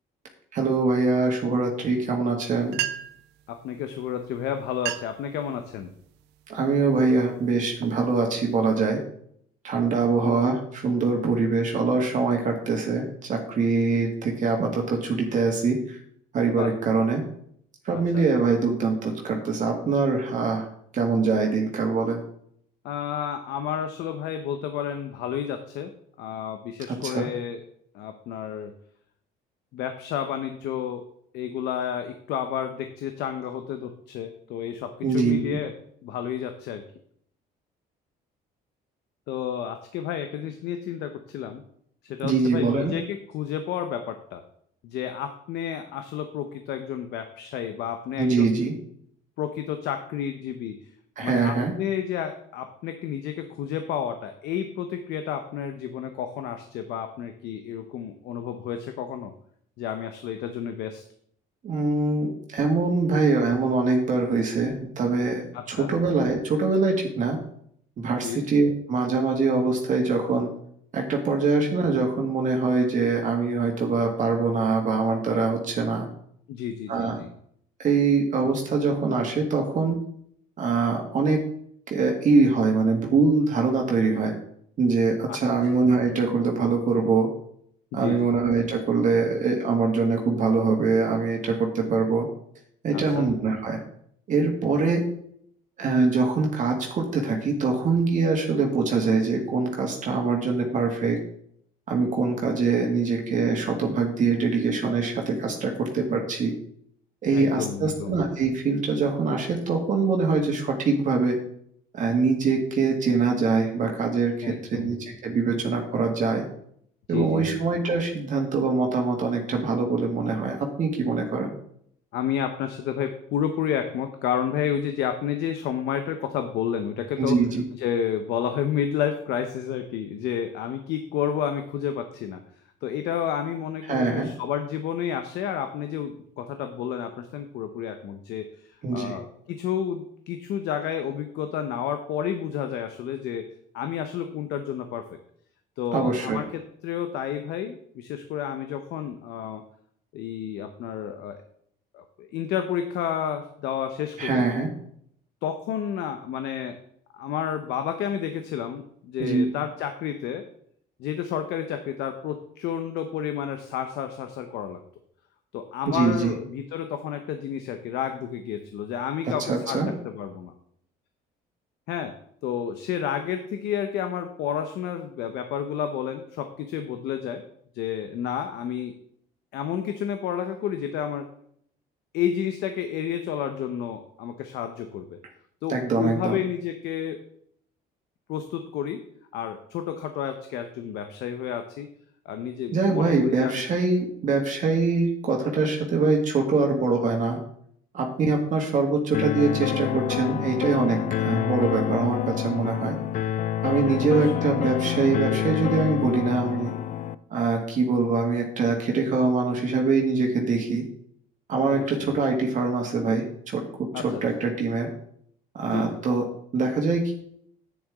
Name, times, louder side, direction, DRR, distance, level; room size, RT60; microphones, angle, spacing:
voice 1, 0.5-2.8 6.5-9.0 9.6-16.0 16.3-17.2 17.9-20.7 20.9-22.2 26.9-27.3 35.0-35.6 42.2-42.9 48.2-48.7 51.2-51.7 61.6-67.4 68.0-70.5 70.9-76.1 76.9-77.2 77.8-80.0 80.6-81.4 81.9-84.3 84.8-87.3 87.9-92.3 92.8-93.8 94.3-95.0 95.8-101.2 101.9-106.5 107.2-111.4 111.9-116.5 117.1-121.5 127.2-127.6 133.9-134.3 138.8-139.2 145.9-146.4 154.2-154.7 159.2-159.4 165.9-166.3 169.3-169.9 185.7-186.4 192.7-197.4 197.9-203.0 203.6-206.7 207.3-210.8 211.5-214.9 215.5-216.2 216.5-217.1, right 4 dB, 50° right, 1 dB, 2.0 m, -23 dB
sound 1, 2.7-3.3 4.2-4.3 4.7-5.3 5.8-6.1 6.7-7.0 7.5-8.8, right 13 dB, 90° right, 0.7 m, -33 dB
voice 2, 3.5-5.9 16.6-16.7 18.1-18.3 22.8-25.9 26.2-27.6 27.9-28.7 29.7-31.0 31.3-35.7 36.0-36.8 39.3-41.6 42.0-44.4 44.8-48.5 49.4-50.8 51.2-59.3 59.8-61.0 65.5-65.9 68.2-68.4 76.5-77.3 85.3-85.4 85.7-85.8 87.9-88.3 92.9-93.3 107.3-108.2 114.4-114.9 117.1-117.6 122.1-127.4 127.7-132.4 132.8-143.4 143.7-145.1 145.8-149.6 150.1-151.4 151.9-154.4 155.4-156.8 157.1-160.4 161.0-164.8 165.5-170.5 171.9-172.1 172.4-177.4 177.7-178.9 179.5-181.3 182.1-185.2 185.6-187.2 188.3-189.0 189.3-191.9 192.2-193.6 204.0-204.3 211.6-212.2 213.9-214.2 215.6-216.0, left 9 dB, 80° left, 7 dB, 0.9 m, -30 dB
sound 2, 199.1-207.1, left 12 dB, 50° left, 0.5 m, -27 dB
10.5 x 9.5 x 3.6 m, 0.66 s
cardioid pair, 110°, 17 cm